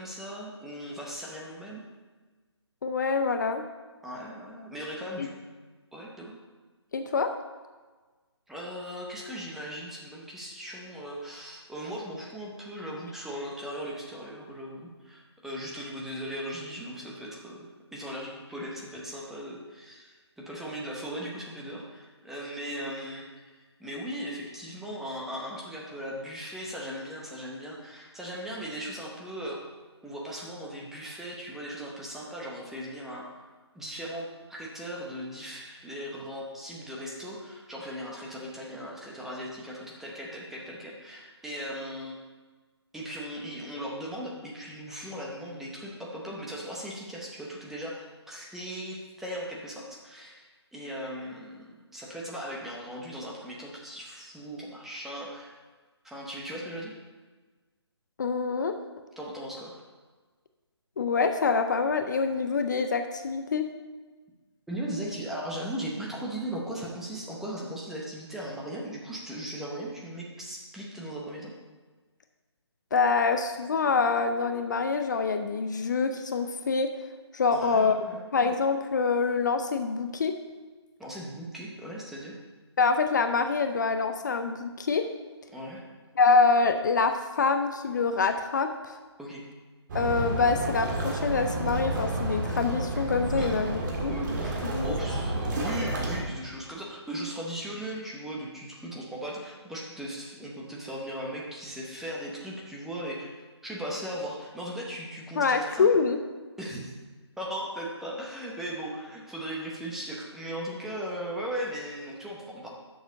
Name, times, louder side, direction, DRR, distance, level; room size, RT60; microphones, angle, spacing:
voice 1, 0.0-1.8 4.0-5.3 5.9-6.3 8.5-29.6 30.0-33.5 33.7-42.2 42.9-55.5 56.0-56.9 59.2-59.7 64.7-71.5 77.5-78.3 81.0-82.4 85.5-85.8 89.2-89.5 93.4-93.8 94.1-105.9 106.6-106.9 107.4-112.7, equal, ahead, -4 dB, 0.8 m, -38 dB
voice 2, 2.8-3.6 5.2-5.3 6.9-7.3 58.2-58.8 61.0-63.7 72.9-76.9 77.3-78.0 78.3-80.4 82.8-85.1 86.2-89.0 89.9-94.1 94.6-94.9 105.4-106.2, left 4 dB, 40° left, 7 dB, 0.5 m, -25 dB
sound 1, 89.9-96.2, right 1 dB, 45° right, 1.8 m, -30 dB
7.9 x 6.7 x 5.2 m, 1.3 s
figure-of-eight pair, 150°, 15 cm